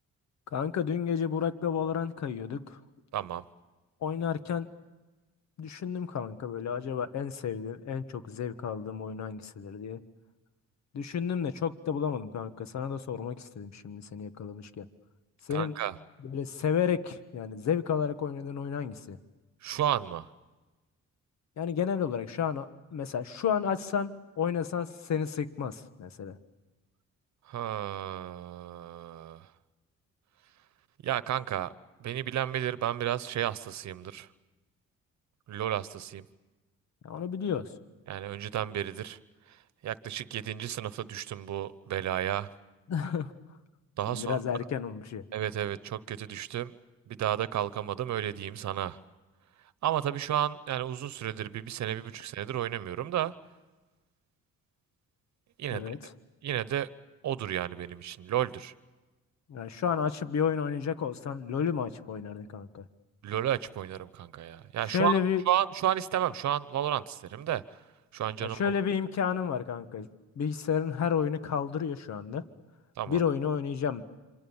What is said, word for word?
Kanka dün gece Burak'la Valorant kayıyorduk. Tamam. Oynarken düşündüm kanka böyle acaba en sevdiğim, en çok zevk aldığım oyun hangisidir diye. Düşündüm de çok da bulamadım kanka. Sana da sormak istedim şimdi seni yakalamışken. Senin Kanka böyle severek yani zevk alarak oynadığın oyun hangisi? şu an mı? Yani genel olarak şu an mesela şu an açsan oynasan seni sıkmaz mesela. Ha. Ya kanka beni bilen bilir ben biraz şey hastasıyımdır. LoL hastasıyım. Ya onu biliyoruz. Yani önceden beridir. Yaklaşık yedinci sınıfta düştüm bu belaya. Daha sonra Biraz erken olmuş ya. evet evet çok kötü düştüm. Bir daha da kalkamadım öyle diyeyim sana. Ama tabii şu an yani uzun süredir bir, bir sene bir buçuk senedir oynamıyorum da yine de Evet. yine de odur yani benim için LoL'dür. Yani şu an açıp bir oyun oynayacak olsan LoL'ü mü açıp oynardın kanka? LoL'ü açıp oynarım kanka ya. Ya şu an Şöyle şu bir an şu an istemem. Şu an Valorant isterim de. Şu an canım o. şöyle bir imkanım var kanka. Bilgisayarın her oyunu kaldırıyor şu anda. Bir Tamam. oyunu oynayacağım.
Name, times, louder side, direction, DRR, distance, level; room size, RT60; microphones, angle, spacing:
voice 1, 0.5-2.8 4.0-4.7 5.6-10.0 10.9-14.8 15.4-15.7 16.2-19.2 21.6-26.3 37.0-37.7 42.9-43.3 44.1-45.2 55.7-56.0 59.5-62.9 64.9-65.4 68.4-70.1 70.3-72.4 73.1-74.0, left 7 dB, 65° left, 11 dB, 1.5 m, -31 dB
voice 2, 3.1-3.4 15.5-15.9 19.6-20.3 27.4-29.5 31.0-31.7 32.0-34.3 35.5-36.2 38.1-39.2 39.5-42.5 44.0-44.4 45.3-46.7 47.1-49.0 49.8-53.3 55.6-55.8 56.4-56.9 57.2-58.7 63.2-65.1 65.5-67.8 68.1-68.8 73.0-73.2, right 11 dB, 65° right, 15 dB, 1.1 m, -32 dB
27.5 x 25.5 x 7.3 m, 1.2 s
cardioid pair, 90°, 30 cm